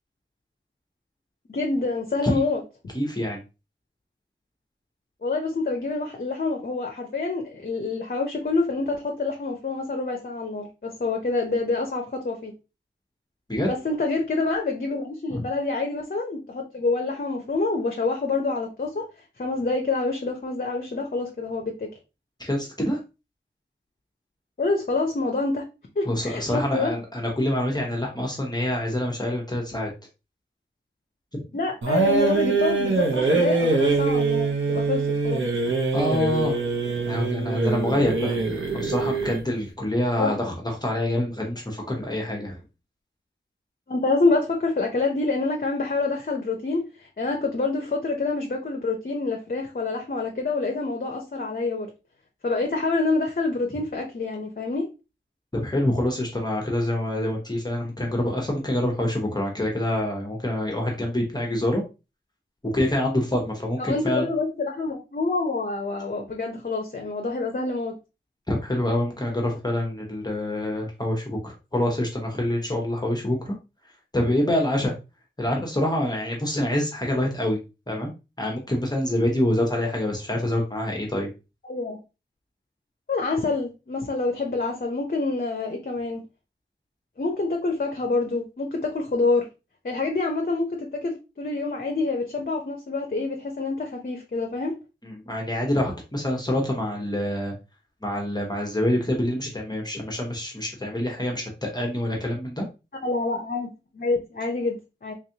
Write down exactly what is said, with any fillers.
جدا سهل موت. كيف يعني؟ والله بص، انت بتجيب المح... اللحمه، هو حرفيا الحواوشي كله في ان انت تحط اللحمه مفرومه مثلا ربع ساعه على النار، بس هو كده ده, ده اصعب خطوه فيه. بجد؟ بس انت غير كده بقى بتجيب العيش البلدي عادي مثلا، تحط جواه اللحمه مفرومه وبشوحه برضو على الطاسه خمس دقايق كده على الوش ده وخمس دقايق على الوش ده، خلاص كده هو بيتاكل. خلصت كده؟ خلاص خلاص الموضوع انتهى. بص الصراحة شفت أنا بقى؟ أنا كل معلوماتي عن اللحمة أصلا إن هي عايزة لها مش أقل من تلات ساعات. لا يعني دي بتقعد بالظبط عشر دقايق او ربع ساعه على النار تبقى خلصت خلاص. آه أنا أنا ده أنا مغيب بقى. أنا بصراحة بجد الكلية اه، ضغط ضغط عليا جامد، مخليني مش بفكر في أي حاجة. انت لازم بقى تفكر في الاكلات دي، لان انا كمان بحاول ادخل بروتين، لان انا كنت برضو في فتره كده مش باكل بروتين لا فراخ ولا لحمه ولا كده، ولقيت الموضوع اثر عليا برضو، فبقيت احاول ان انا ادخل البروتين في اكلي يعني، فاهمني؟ طب حلو خلاص قشطة. أنا كده زي ما زي ما قلتي فعلا ممكن أجرب، أصلا ممكن أجرب الحواوشي بكرة. أنا كده كده ممكن ألاقي واحد جنبي بتاع جزارة، وكده كده عنده الفرمة او فممكن انت فعلا. جرب بس لحمه مفرومه و- و- وبجد خلاص يعني الموضوع هيبقى سهل موت. طب حلو أوي، ممكن أجرب فعلا ال- الحواوشي بكرة. خلاص قشطة، أنا هخلي إن شاء الله الحواوشي بكرة. طب إيه بقى العشاء؟ العشاء الصراحة يعني بص أنا عايز حاجة لايت أوي، فاهمة؟ يعني ممكن مثلا زبادي وزود عليها حاجة، بس مش عارف أزود معاها إيه. طيب ايوه، عسل مثلا لو بتحب العسل ممكن، آه، ايه كمان، ممكن تاكل فاكهة برضو، ممكن تاكل خضار. الحاجات دي عامة ممكن تتاكل طول اليوم عادي، هي بتشبع وفي نفس الوقت ايه بتحس ان انت خفيف كده، فاهم؟ مم، يعني عادي لو حطيت مثلا سلطة مع ال مع ال مع الزبادي وكده بالليل مش هتعمل مش مش مش مش هتعمل لي حاجة، مش هتتقلني ولا كلام من ده. لا لا لا، عادي عادي عادي جدا عادي.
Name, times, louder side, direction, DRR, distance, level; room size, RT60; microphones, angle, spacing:
voice 1, 1.5-2.6 5.2-12.5 13.7-19.1 19.4-21.9 24.6-25.6 26.0-26.9 31.5-35.4 39.9-40.4 43.9-51.9 52.4-54.8 63.9-67.9 81.6-82.0 83.1-86.2 87.2-89.5 89.8-94.8 103.0-105.1, left 3 dB, 50° left, 2 dB, 0.7 m, -27 dB
voice 2, 2.9-3.4 13.5-13.7 15.3-15.4 22.4-23.0 26.0-29.9 35.9-36.6 37.1-42.6 55.5-61.8 62.7-64.3 68.5-73.6 74.1-74.9 75.4-77.6 77.9-78.1 78.4-81.3 95.0-97.5 98.0-102.7, left 1 dB, 20° left, -1 dB, 1.0 m, -26 dB
sound 1, 31.8-39.5, right 3 dB, 85° right, 0.9 m, -24 dB
3.5 x 3.2 x 2.8 m, 0.29 s
wide cardioid pair, 75°, 19 cm